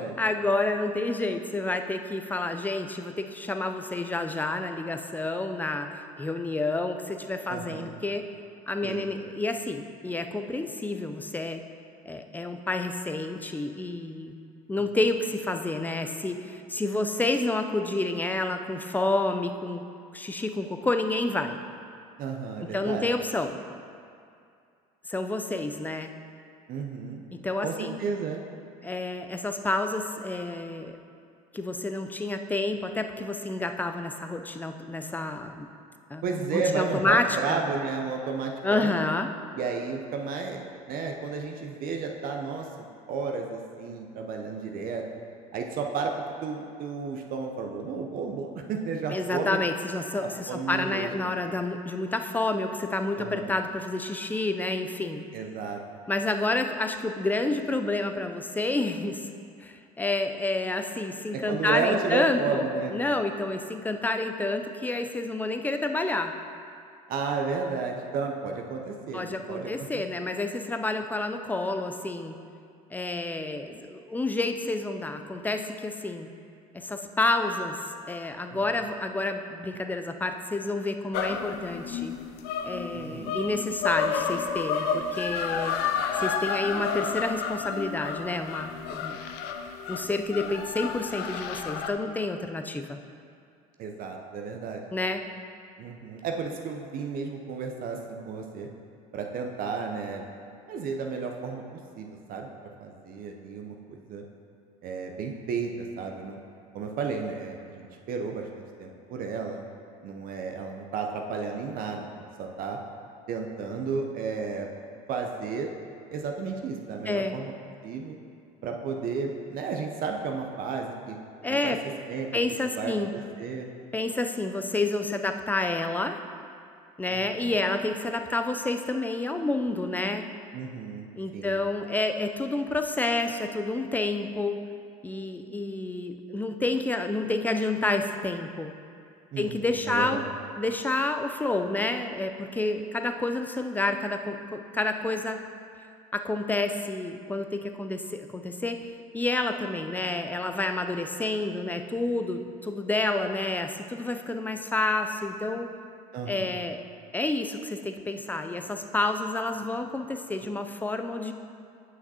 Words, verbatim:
Agora não tem jeito, você vai ter que falar, gente, vou ter que chamar vocês já já na ligação, na reunião que você estiver fazendo, porque a minha neném... E assim, e é compreensível, você é, é, é um pai recente e não tem o que se fazer, né? Se, se vocês não acudirem ela com fome, com xixi, com cocô, ninguém vai. Uhum, é então não tem opção. São vocês, né? Uhum. Então assim... É, essas pausas é, que você não tinha tempo, até porque você engatava nessa rotina, nessa pois rotina é, automática. Bravo, né, no automático. Uhum. E aí fica mais, né? Quando a gente vê, já tá, nossa, horas assim, trabalhando direto. Aí tu só para porque o estômago fala, não, bom, bom. Exatamente, você, já só, você só para na, na hora da, de muita fome, ou que você tá muito apertado para fazer xixi, né? Enfim. Exato. Mas agora acho que o grande problema para vocês é, é assim, se encantarem é tanto. Fome, né? Não, então, é se encantarem tanto que aí vocês não vão nem querer trabalhar. Ah, é verdade. Então, pode acontecer. Pode acontecer, pode acontecer, né? Mas aí vocês trabalham com ela no colo, assim. É, um jeito vocês vão dar. Acontece que, assim, essas pausas, é, agora, agora, brincadeiras à parte, vocês vão ver como é importante é, e necessário vocês terem, porque vocês têm aí uma terceira responsabilidade, né? Uma, um ser que depende cem por cento de vocês, então não tem alternativa. Exato, é verdade. Né? Uhum. É por isso que eu vim mesmo conversar assim com você, para tentar, né, fazer da melhor forma possível, sabe? Para fazer ali uma coisa é, bem feita, sabe? Como eu falei, né? A gente esperou bastante tempo por ela, não é, ela não tá atrapalhando em nada, só tá tentando é, fazer exatamente isso, da melhor é. forma possível, para poder, né? A gente sabe que é uma fase que é, tempo, pensa assim, pensa assim, vocês vão se adaptar a ela, né? E ela tem que se adaptar a vocês também e ao mundo, né? Uhum, então é, é tudo um processo, é tudo um tempo e, e não tem que não tem que adiantar esse tempo, tem que deixar deixar o flow, né? É porque cada coisa no seu lugar, cada cada coisa acontece quando tem que acontecer, acontecer e ela também, né? Ela vai amadurecendo, né? Tudo, tudo dela, né? Assim, tudo vai ficando mais fácil. Então, uhum. é, é isso que vocês têm que pensar. E essas pausas, elas vão acontecer de uma forma ou de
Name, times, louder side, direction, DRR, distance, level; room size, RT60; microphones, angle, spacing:
voice 1, 0.2-8.3 8.7-11.6 12.1-14.3 14.7-19.8 20.1-21.6 22.6-23.6 25.1-26.1 27.3-28.0 28.8-31.0 31.5-35.7 36.1-37.6 38.6-39.3 49.1-55.2 56.1-59.3 59.6-62.6 62.9-66.3 69.1-72.3 72.9-76.3 76.7-77.8 78.1-82.1 82.6-85.7 86.2-89.2 89.9-93.0 94.9-95.2 117.1-117.4 121.4-121.8 122.3-123.1 123.9-126.2 127.0-130.3 131.1-134.7 135.0-138.7 139.4-140.2 140.6-145.4 146.1-148.9 149.1-155.7 156.3-156.8 157.1-161.3, left 2 dB, 10° left, 6 dB, 0.5 m, -29 dB
voice 2, 7.5-7.9 8.8-9.1 22.2-23.1 26.7-27.2 27.6-28.4 36.2-39.0 39.6-45.0 45.5-46.1 46.4-49.6 50.2-51.3 53.2-53.6 55.3-55.8 61.3-62.9 67.1-70.0 78.5-78.6 82.9-83.4 93.8-94.8 95.8-98.7 99.1-100.2 100.7-101.6 102.0-102.5 102.8-104.2 104.8-106.4 106.7-108.5 108.8-109.6 110.0-112.8 113.3-114.7 115.1-115.7 116.1-117.5 117.8-118.2 118.6-121.2 121.5-121.8 122.1-122.4 122.8-123.7 127.1-127.2 130.5-131.0 131.3-131.5 139.3-140.3 156.1-156.6, right 5 dB, 50° right, 3 dB, 0.7 m, -32 dB
sound 1, 81.1-91.9, left 6 dB, 60° left, 0.5 m, -31 dB
9.3 x 5.8 x 2.9 m, 2.4 s
hypercardioid pair, 70°, 19 cm